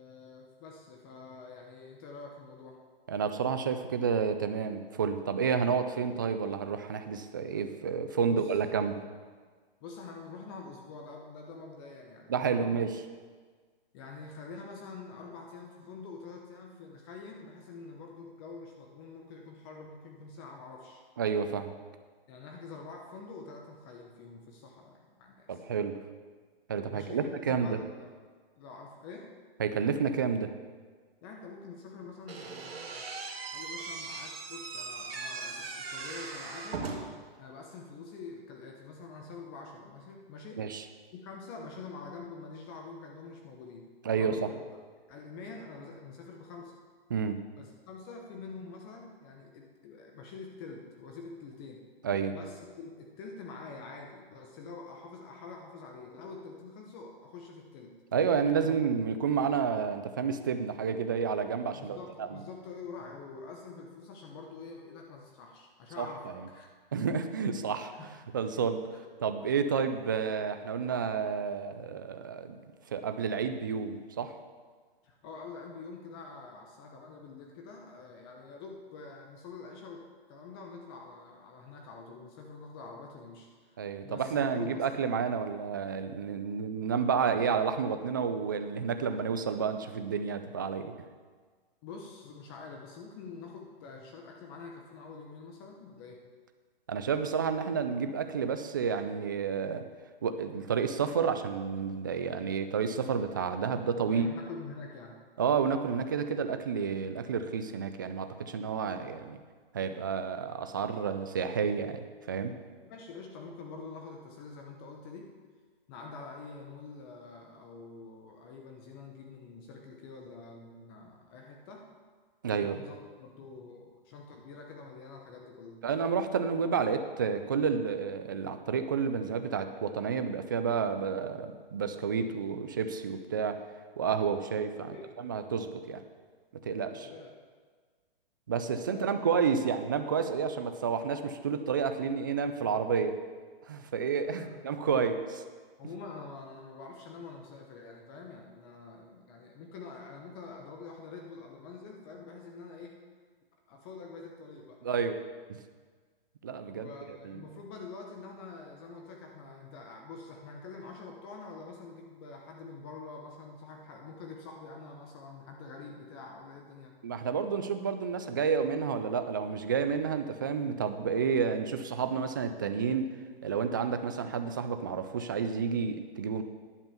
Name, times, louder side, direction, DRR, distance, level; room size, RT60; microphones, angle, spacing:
voice 1, 0.0-2.8 8.2-8.5 9.8-12.8 13.9-21.0 22.3-25.6 26.9-28.1 28.6-29.3 31.2-33.0 33.5-40.6 41.1-44.6 45.1-46.7 47.6-51.8 52.3-58.0 58.5-58.6 61.7-66.7 67.9-68.1 75.0-84.9 91.8-96.2 104.1-105.2 112.5-115.3 115.9-121.8 122.4-125.8 134.8-135.1 137.0-137.3 138.9-139.1 144.3-144.6 145.8-153.0 153.7-154.8 156.7-166.9, left 4 dB, 25° left, 1 dB, 0.9 m, -46 dB
voice 2, 3.1-9.0 12.3-12.9 21.2-21.7 25.5-26.0 26.7-27.8 29.6-30.5 40.6-40.8 44.1-44.5 47.1-47.4 52.0-52.4 58.1-62.4 66.0-66.1 66.9-68.1 68.3-68.8 69.2-72.6 72.9-74.3 83.8-90.9 96.9-99.8 100.2-104.3 105.4-109.4 109.7-112.5 122.4-122.8 125.8-133.6 134.0-136.0 136.6-137.1 138.5-143.2 143.7-145.4 154.8-155.2 155.5-155.6 156.4-156.9 157.2-157.4 167.0-173.1 173.4-176.4, right 6 dB, 20° right, 8 dB, 0.3 m, -30 dB
Slam / Squeak, 32.3-37.3, right 4 dB, 80° right, 1.7 m, -39 dB
10.5 x 5.3 x 6.8 m, 1.5 s
hypercardioid pair, 155°, 30 cm